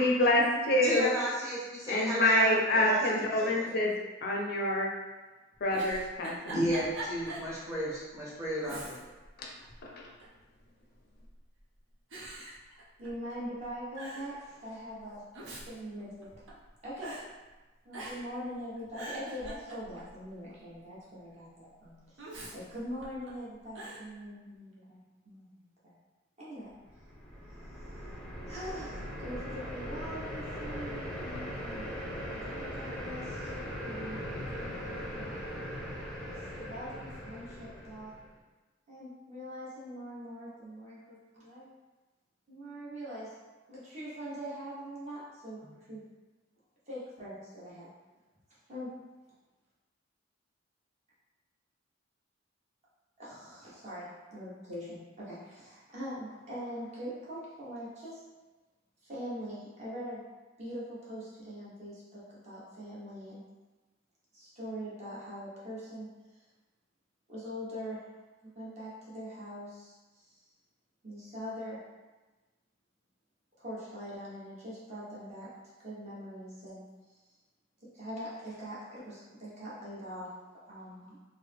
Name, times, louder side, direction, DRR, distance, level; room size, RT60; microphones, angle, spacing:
voice 1, 0.0-1.1 1.9-3.9 4.2-4.9 5.6-6.6 9.4-9.5 9.8-9.9, left 1 dB, 55° left, 0 dB, 0.5 m, -26 dB
voice 2, 0.8-4.0 6.5-8.9, equal, 15° right, -8 dB, 1.0 m, -33 dB
Giggle, 5.5-7.5 7.9-8.0 8.6-9.3 9.6-10.4 11.2-11.6 12.1-13.3 13.6-13.7 13.9-14.3 15.1-16.7 17.0-17.3 17.9-18.4 18.7-20.1 22.2-23.3 23.7-24.1, right 2 dB, 70° right, 0.7 m, -43 dB
voice 3, 13.0-15.2 15.6-16.3 16.8-17.2 17.8-25.0 25.2-25.5 25.8-25.9 26.4-26.7 27.7-28.2 28.5-31.9 32.2-33.5 33.8-34.2 34.6-35.4 36.3-38.1 38.9-41.7 42.5-43.4 43.7-46.0 46.9-47.9 48.7-49.0 53.2-58.2 59.0-60.2 60.6-63.4 64.3-66.1 67.3-68.1 68.5-70.4 71.0-71.8 73.6-75.5 75.8-76.8 77.9-80.3 80.7-81.2, equal, 35° right, -9 dB, 1.2 m, -42 dB
sound 1, 26.9-38.3, equal, 5° left, 0.8 m, -40 dB
3.5 x 2.0 x 3.4 m, 1.2 s
head